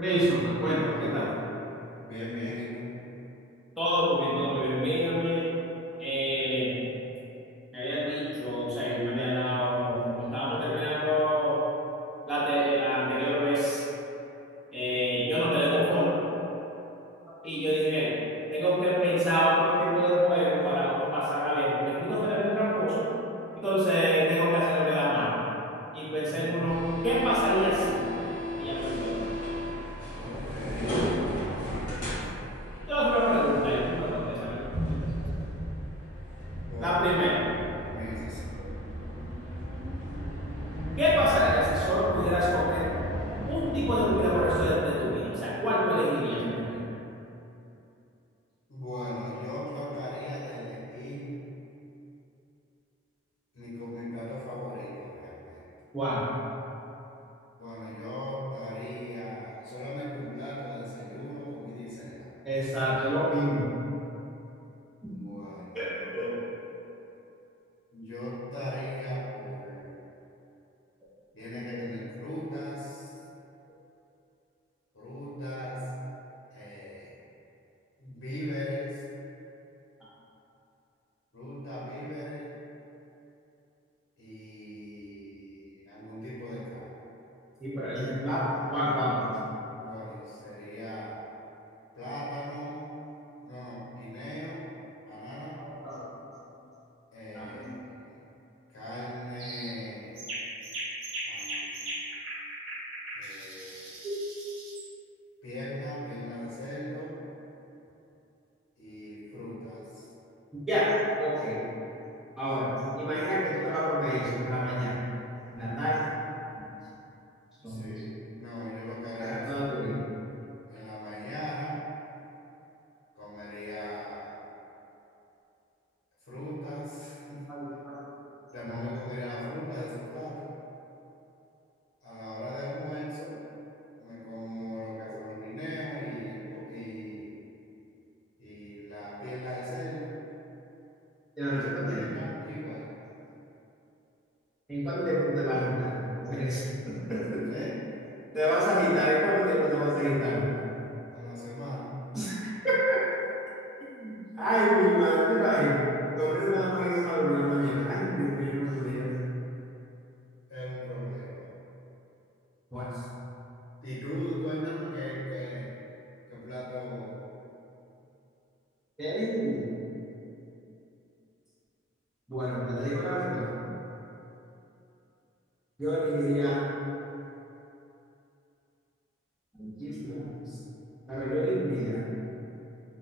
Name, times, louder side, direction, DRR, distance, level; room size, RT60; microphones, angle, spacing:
voice 1, 0.0-1.3 3.8-5.5 6.0-6.9 7.7-11.6 12.3-13.8 14.7-16.2 17.3-18.1 18.5-23.1 23.6-25.4 25.9-28.3 28.6-29.2 31.4-31.8 32.9-35.3 36.8-37.4 41.0-42.9 43.5-46.8 55.9-56.3 62.4-63.7 65.0-65.2 65.7-66.3 71.7-71.8 87.6-89.3 95.6-96.0 97.3-97.7 104.0-104.2 110.5-110.9 111.2-111.6 112.4-115.0 115.5-116.1 116.6-116.7 117.6-117.9 119.2-120.0 127.5-128.0 128.7-128.8 141.4-142.0 144.7-147.4 148.3-150.6 152.1-153.0 154.0-155.9 156.2-159.1 162.7-162.9 169.0-169.7 172.3-173.6 175.8-176.6 179.6-180.4 181.1-182.0, equal, ahead, -12 dB, 0.6 m, -27 dB
voice 2, 2.0-3.0 26.2-26.5 30.2-32.4 36.6-37.0 37.8-38.5 48.7-51.5 53.5-55.7 57.6-62.3 65.0-66.4 67.9-70.0 71.3-73.2 74.9-75.9 76.5-77.1 78.0-79.0 81.3-82.5 84.2-87.0 89.8-91.2 91.9-92.9 93.4-94.6 95.0-95.6 97.1-98.2 98.7-100.1 101.2-101.8 103.1-104.0 105.4-107.2 108.8-110.1 112.6-112.7 117.6-120.1 120.7-121.8 123.2-124.4 126.2-127.5 128.5-130.5 132.0-133.4 134.0-137.3 138.4-140.1 141.5-142.9 147.5-147.7 151.1-152.0 156.2-156.5 160.5-161.4 163.8-165.7 166.3-167.2, equal, 65° left, -9 dB, 0.7 m, -39 dB
sound 1, 26.7-44.7, equal, 40° left, 1.0 m, -35 dB
sound 2, 99.4-99.8 100.2-104.9, right 1 dB, 90° right, 0.6 m, -38 dB
2.2 x 2.2 x 3.8 m, 2.8 s
head